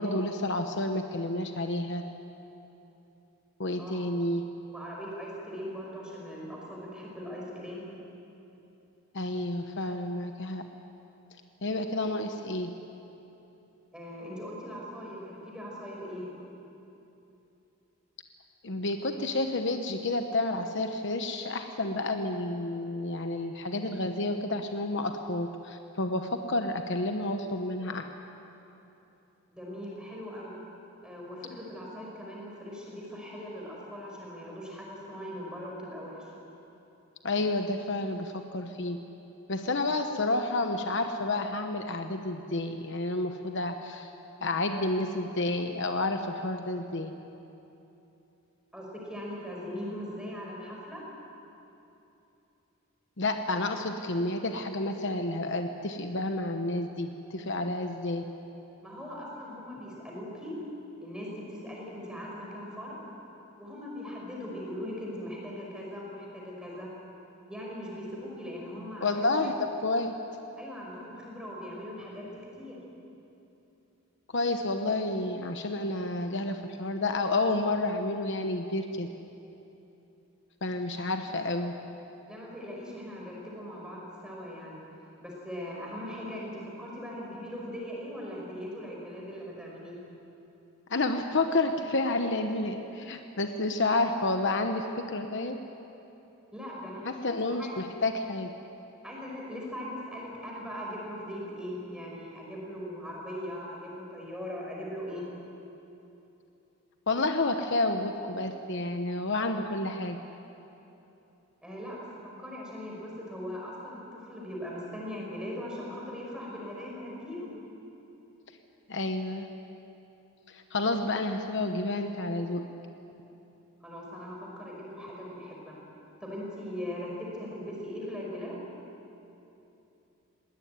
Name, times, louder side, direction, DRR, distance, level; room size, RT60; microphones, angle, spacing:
voice 1, 0.0-2.0 3.6-4.4 9.1-10.6 11.6-12.7 18.6-28.1 37.2-39.0 39.5-44.1 44.4-47.1 53.2-58.2 69.0-70.1 74.3-79.1 80.6-81.7 90.9-95.6 97.0-98.5 107.1-110.2 118.9-119.5 120.5-122.6, left 2 dB, 55° left, 6 dB, 1.0 m, -30 dB
voice 2, 4.7-7.8 13.9-16.3 29.6-30.6 31.0-36.3 48.7-51.0 58.8-60.6 61.0-63.0 63.6-66.9 67.5-69.3 70.6-72.8 82.3-84.8 85.2-90.0 96.5-97.7 99.0-105.2 111.6-117.5 123.8-125.8 126.2-128.6, equal, 5° right, -3 dB, 5.5 m, -40 dB
20.5 x 18.0 x 9.5 m, 2.9 s
head